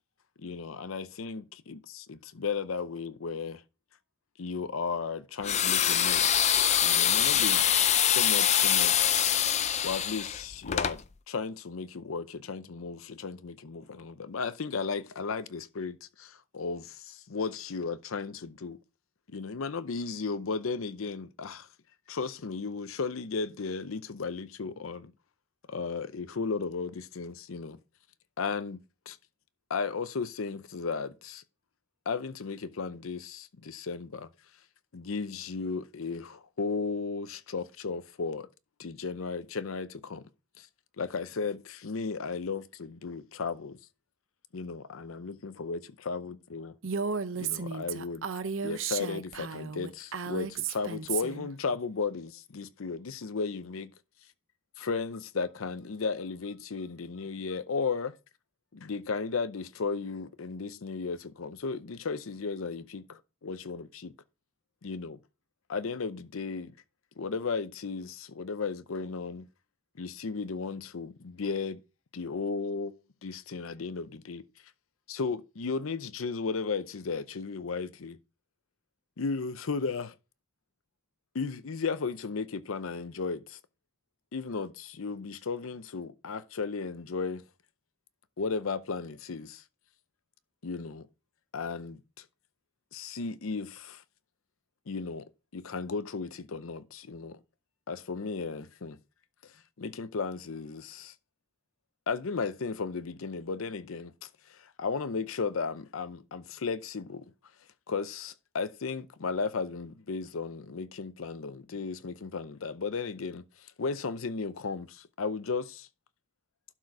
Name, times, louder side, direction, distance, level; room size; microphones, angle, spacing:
voice 1, 0.4-3.6 4.4-6.4 6.8-7.6 8.0-9.2 9.8-11.0 11.3-18.8 19.3-21.7 22.1-25.1 25.7-27.8 28.4-28.8 29.1-29.2 29.7-31.4 32.1-34.3 34.9-38.5 38.8-40.2 40.6-40.7 41.0-43.8 44.5-46.7 47.3-48.3 48.6-53.9 54.8-58.1 58.7-64.1 64.8-65.2 65.7-66.7 67.2-69.5 70.0-71.8 72.1-72.9 73.2-74.4 75.1-78.2 79.2-80.1 81.3-83.6 84.3-87.4 88.4-89.6 90.6-91.1 91.5-92.2 92.9-94.0 94.9-95.3 95.5-97.4 97.9-99.0 99.4-99.5 99.8-101.1 102.1-107.3 107.9-115.9, left 4 dB, 85° left, 0.7 m, -35 dB
sound 1, 5.4-11.0, left 9 dB, 35° left, 0.5 m, -24 dB
Female speech woman speaking, 46.8-51.5, right 6 dB, 75° right, 0.7 m, -34 dB
11.5 x 4.6 x 4.8 m
head